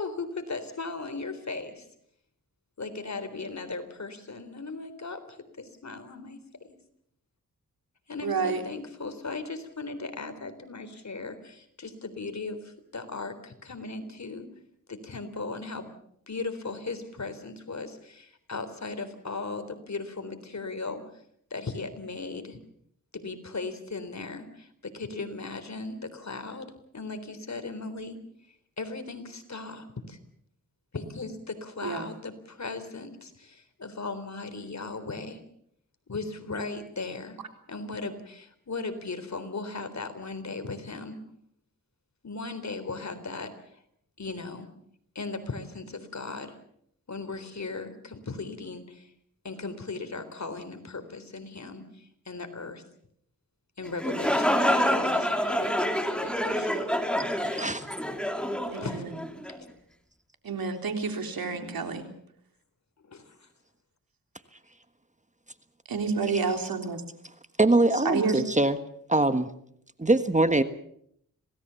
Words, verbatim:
oh, who put that smile on your face? Like it had to be another person. And I'm like, God put this smile on my face. And I'm right. so thankful. So I just wanted to add that to my share. Just the beauty of the ark coming into the temple and how beautiful his presence was outside of all the beautiful material that he had made to be placed in there. But could you imagine the cloud? And like you said, Emily, everything stopped because the cloud, yeah. the presence of Almighty Yahweh was right there. And what a what a beautiful, and we'll have that one day with him. One day we'll have that, you know, in the presence of God when we're here completing and completed our calling and purpose in him and the earth. In Revelation. Amen. Thank you for sharing, Kelly. Anybody else on this? Emily, I wanted to share. Um, this morning,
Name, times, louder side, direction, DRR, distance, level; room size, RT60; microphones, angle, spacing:
voice 1, 0.0-1.9 2.8-6.7 8.1-14.5 14.9-15.9 16.3-21.2 21.5-22.6 23.1-28.2 28.8-30.2 30.9-35.4 36.1-37.4 37.7-41.2 42.2-43.5 44.2-44.7 45.2-46.6 47.1-49.1 49.4-52.8 53.8-56.9 58.6-59.0 61.4-61.8 63.0-63.5, left 3 dB, 50° left, 9 dB, 3.8 m, -37 dB
voice 2, 8.2-8.6 31.8-32.1 58.7-59.1 60.4-62.1 65.9-67.0 68.0-68.4, right 4 dB, 80° right, 5 dB, 3.6 m, -29 dB
sound 1, 53.8-59.6, equal, 5° left, 3.3 m, -27 dB
voice 3, 57.5-57.8 67.6-68.8 69.1-69.5 70.0-70.6, right 2 dB, 20° right, 10 dB, 1.5 m, -22 dB
27.0 x 18.0 x 7.1 m, 0.71 s
cardioid pair, 65°, 35 cm